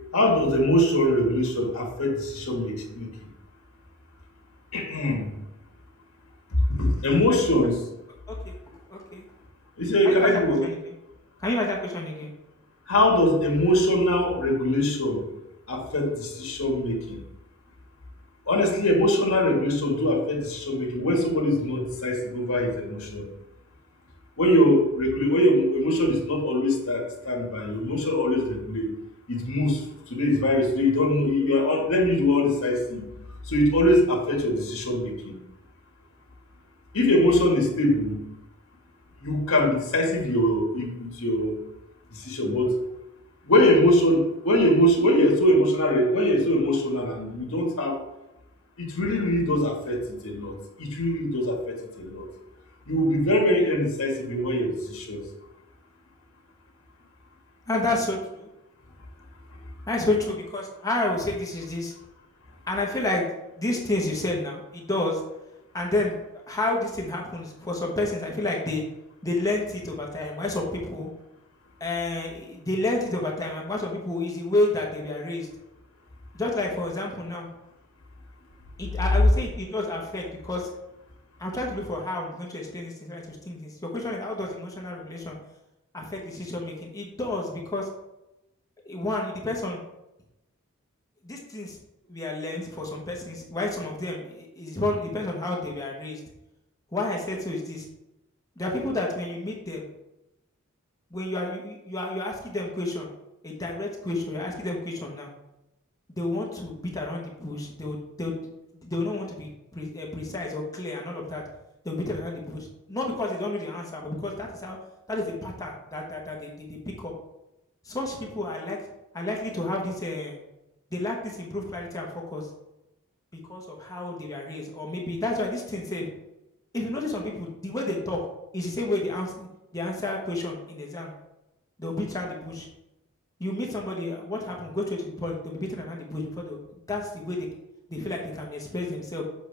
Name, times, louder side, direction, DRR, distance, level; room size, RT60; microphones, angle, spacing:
voice 1, 0.1-3.1 4.7-5.3 6.5-7.8 9.8-10.6 12.9-15.2 15.7-17.2 18.5-23.3 24.4-28.9 29.3-33.0 33.5-35.4 36.9-38.2 39.2-41.6 42.1-42.7 43.4-48.0 48.8-52.3 52.9-55.2, left 1 dB, 75° left, 1 dB, 1.7 m, -23 dB
voice 2, 8.9-9.2 10.0-10.9 11.4-12.3 57.7-58.5 59.9-61.9 62.7-63.3 63.6-65.2 65.7-66.1 66.5-68.8 69.2-71.1 71.8-75.5 76.3-77.5 78.8-80.7 81.4-85.4 85.9-87.9 88.8-89.8 91.2-91.8 92.1-96.2 96.9-97.9 98.6-99.9 101.1-103.1 103.4-105.3 106.1-108.4 108.8-111.4 111.8-114.8 115.1-117.1 117.8-118.8 119.1-120.4 120.9-122.5 123.4-126.1 126.7-128.2 128.5-129.5 129.7-131.1 131.8-132.7 133.4-137.5 137.9-139.2, left 2 dB, 15° left, -1 dB, 1.2 m, -30 dB
7.5 x 6.0 x 3.4 m, 0.91 s
head